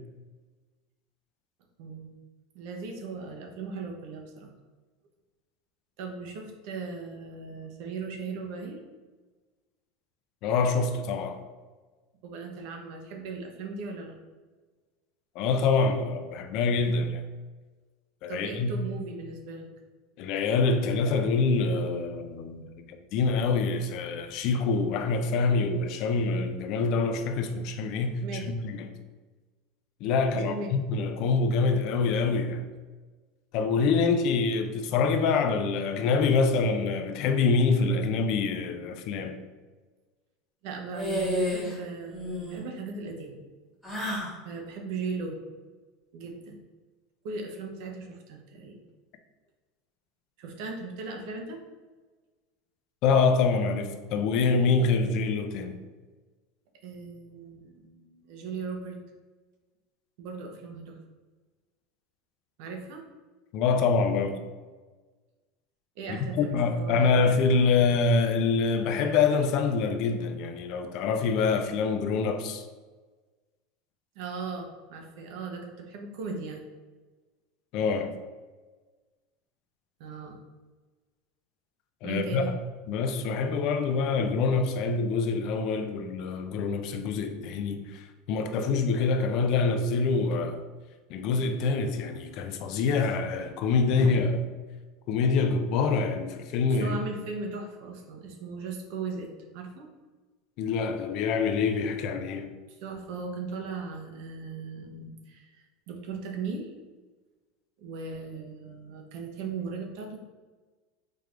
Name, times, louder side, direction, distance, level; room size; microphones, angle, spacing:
voice 1, 1.8-2.1 2.5-4.5 6.0-8.8 12.2-14.2 18.3-19.7 28.2-28.5 30.3-30.7 40.6-43.4 44.4-45.4 46.1-46.6 47.2-48.8 50.4-51.6 56.8-59.0 60.2-61.0 62.6-63.0 66.0-67.1 74.1-76.6 80.0-80.4 82.0-82.5 96.8-99.9 102.7-106.7 107.8-110.2, right 4 dB, 65° right, 0.8 m, -38 dB
voice 2, 10.4-11.4 15.4-17.2 18.2-18.8 20.2-28.9 30.0-32.6 33.5-39.4 53.0-55.8 63.5-64.4 66.1-72.6 77.7-78.1 82.0-82.5 82.9-90.6 91.1-94.4 95.1-97.0 100.6-102.5, left 4 dB, 50° left, 0.4 m, -26 dB
eh hmm ha sr, 40.9-41.8 42.1-42.6 43.8-44.3, equal, ahead, 1.4 m, -30 dB
4.5 x 3.3 x 2.5 m
supercardioid pair, 145°, 0 cm